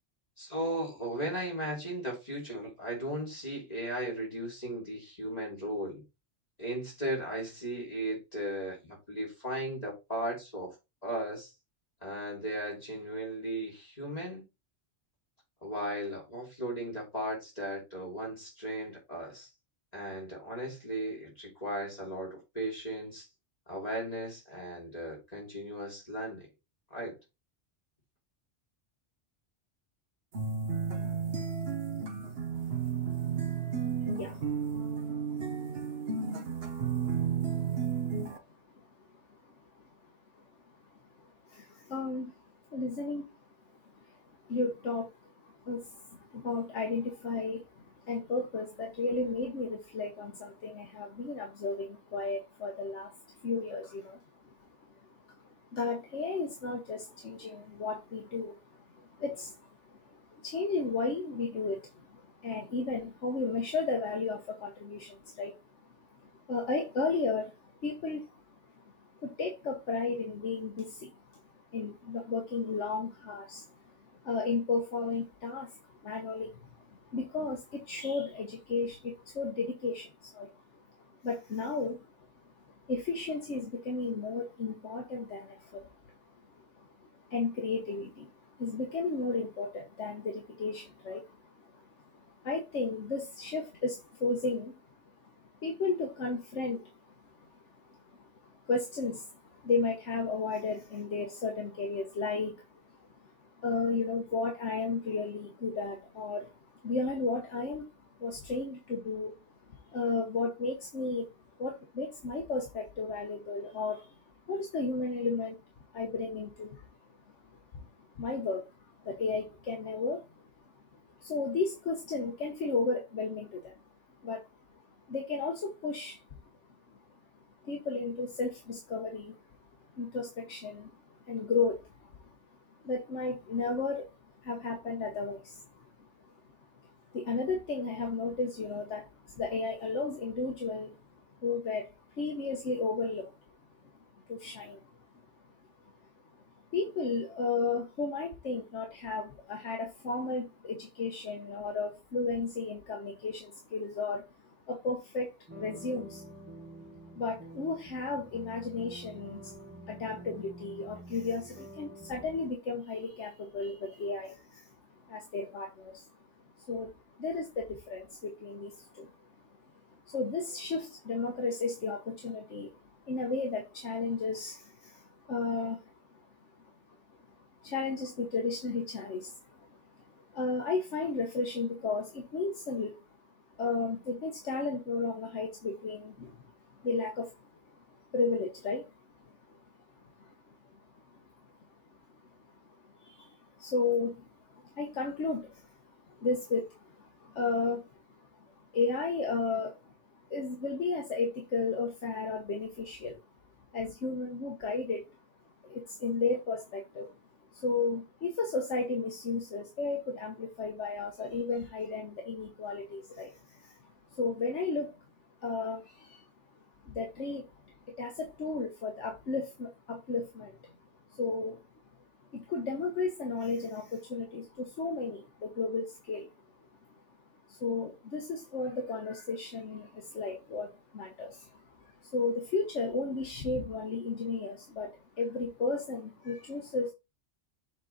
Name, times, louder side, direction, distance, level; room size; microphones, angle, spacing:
voice 1, 0.4-6.0 6.6-10.8 11.0-11.5 12.0-14.4 15.6-19.5 19.9-23.3 23.7-26.5 26.9-27.1, right 1 dB, 35° left, 2.8 m, -36 dB
sound 1, 30.3-38.4, right 6 dB, 60° right, 1.4 m, -32 dB
voice 2, 33.8-34.4 34.8-34.9 35.4-35.7 36.1-36.2 37.1-38.0 38.7-38.9 39.3-39.5 40.0-40.4 41.2-43.4 43.8-54.9 55.2-65.6 66.0-86.2 86.5-94.7 95.1-109.3 109.7-111.3 111.6-115.6 115.9-116.9 117.3-120.3 121.2-123.8 124.2-124.5 125.1-126.2 126.9-127.2 127.6-129.6 129.9-136.3 136.8-141.0 141.3-143.6 144.3-145.1 145.8-146.0 146.3-146.4 146.7-156.7 157.1-166.0 166.6-169.3 169.9-176.3 177.1-183.0 183.6-191.1 192.8-197.9 198.2-199.9 200.3-203.2 203.7-205.1 205.6-207.1 207.5-215.1 215.4-216.2 216.8-220.8 221.1-221.6 222.3-226.3 226.9-227.0 227.5-236.9, left 4 dB, 80° left, 1.4 m, -34 dB
sound 2, 155.5-162.5, right 1 dB, 10° right, 1.3 m, -48 dB
7.3 x 3.8 x 3.9 m
omnidirectional pair, 1.2 m